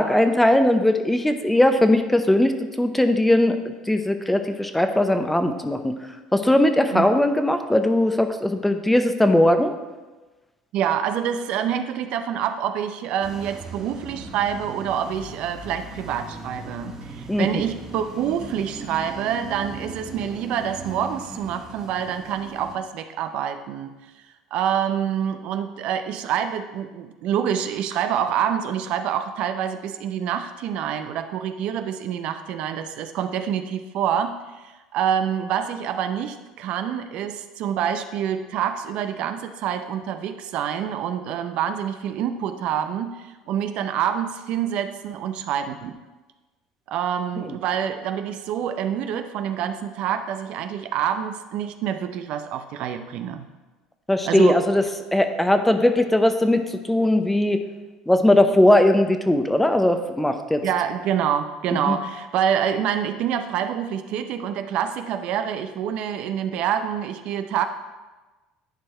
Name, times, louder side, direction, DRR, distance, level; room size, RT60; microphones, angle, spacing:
voice 1, 0.0-3.6 3.9-5.9 6.3-9.7 17.3-17.6 54.1-54.8 55.1-56.6 56.9-57.6 58.1-60.6 61.9-62.0, left 1 dB, 5° left, 7 dB, 0.7 m, -19 dB
voice 2, 10.7-23.9 24.5-34.6 34.9-46.0 46.9-53.5 54.2-54.6 60.6-67.6, right 9 dB, 65° right, 8 dB, 0.6 m, -26 dB
sound 1, 13.2-22.7, right 2 dB, 30° right, 1.7 m, -39 dB
10.5 x 4.6 x 4.3 m, 1.2 s
supercardioid pair, 90°, 2 cm